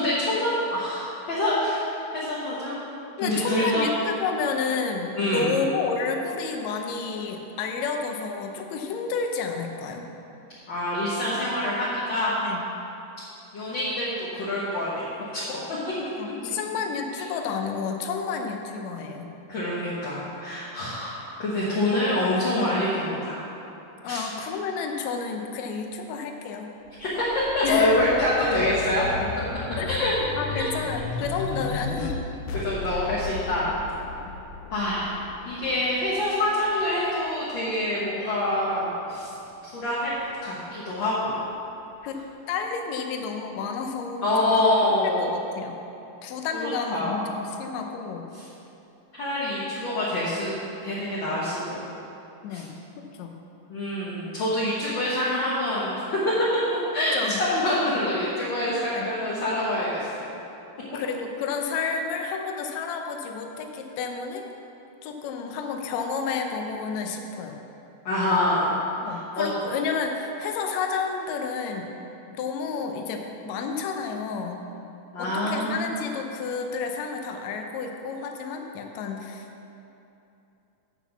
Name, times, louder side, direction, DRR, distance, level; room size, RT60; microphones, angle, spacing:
voice 1, 0.0-1.9 2.1-2.8 3.2-3.9 5.2-5.5 10.7-12.4 13.5-15.8 19.5-23.4 24.0-24.2 27.0-27.2 27.5-29.0 29.9-30.1 30.5-30.6 32.6-33.7 34.7-35.1 35.4-39.3 39.6-40.1 40.4-41.4 44.2-45.3 46.5-47.1 48.3-48.4 49.1-50.5 50.8-51.8 52.5-52.6 53.7-56.2 56.7-60.3 68.0-68.7 69.3-69.5 75.1-76.0, left 1 dB, 50° left, -8 dB, 1.5 m, -26 dB
voice 2, 3.2-10.0 12.4-12.6 16.0-19.3 24.0-26.7 27.6-28.0 29.8-29.9 30.4-32.2 33.7-33.8 42.0-42.2 42.5-44.7 45.0-45.8 46.2-48.3 52.4-53.3 57.1-57.4 58.9-59.1 60.9-64.4 65.0-67.6 69.0-71.9 72.3-74.7 75.2-79.5, left 5 dB, 70° left, 4 dB, 1.8 m, -30 dB
sound 1, 26.9-37.7 38.2-39.3, left 4 dB, 90° left, 1.4 m, -36 dB
8.3 x 6.0 x 7.0 m, 2.8 s
omnidirectional pair, 3.8 m